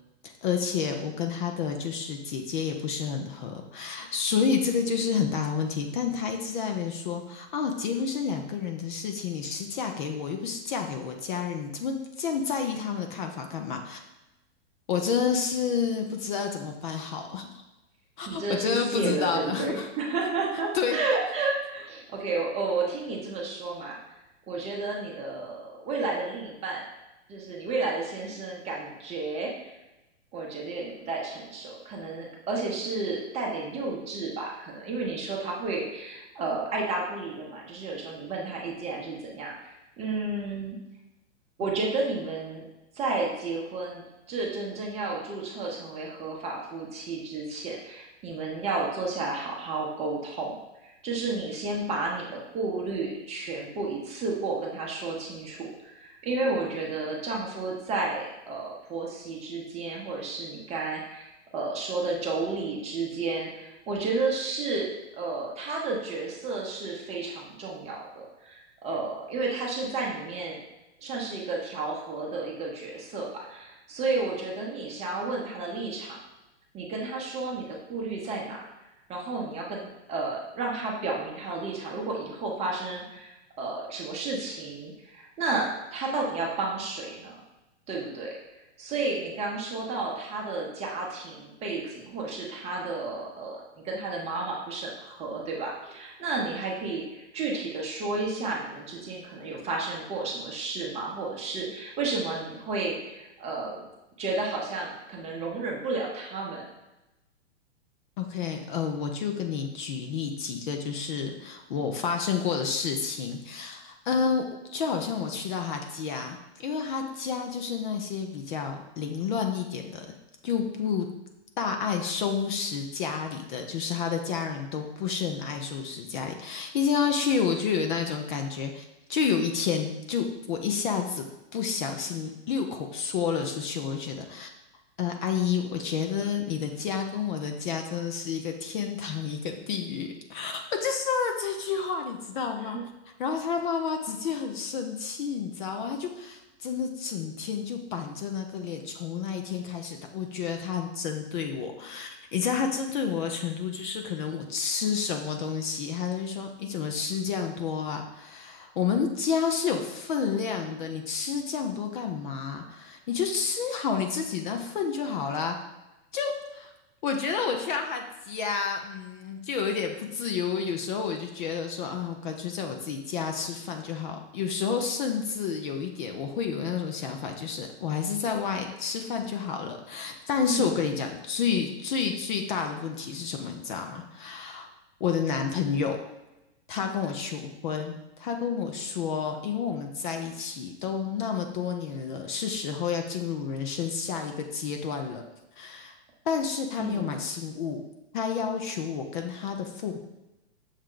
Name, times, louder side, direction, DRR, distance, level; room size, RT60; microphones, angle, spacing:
voice 1, 0.2-14.0 14.9-17.5 18.2-19.9 20.7-21.0 108.2-114.4 114.7-120.1 120.4-121.1 121.6-128.8 129.1-131.2 131.5-134.5 135.0-142.8 143.2-165.6 166.1-166.7 167.0-184.7 185.0-186.0 186.7-195.2 195.6-196.0 196.3-197.8 198.1-200.0, left 6 dB, 45° left, 4 dB, 0.5 m, -30 dB
voice 2, 18.3-24.0 24.5-26.8 27.3-29.7 30.3-40.8 41.6-42.6 42.9-50.5 50.8-70.6 71.0-76.2 76.7-78.6 79.1-87.4 87.9-88.4 88.8-103.9 104.2-106.7 142.6-142.8 180.5-180.9 196.8-197.2, right 3 dB, 20° right, -1 dB, 0.7 m, -32 dB
6.3 x 2.1 x 3.7 m, 0.95 s
hypercardioid pair, 130°, 35 cm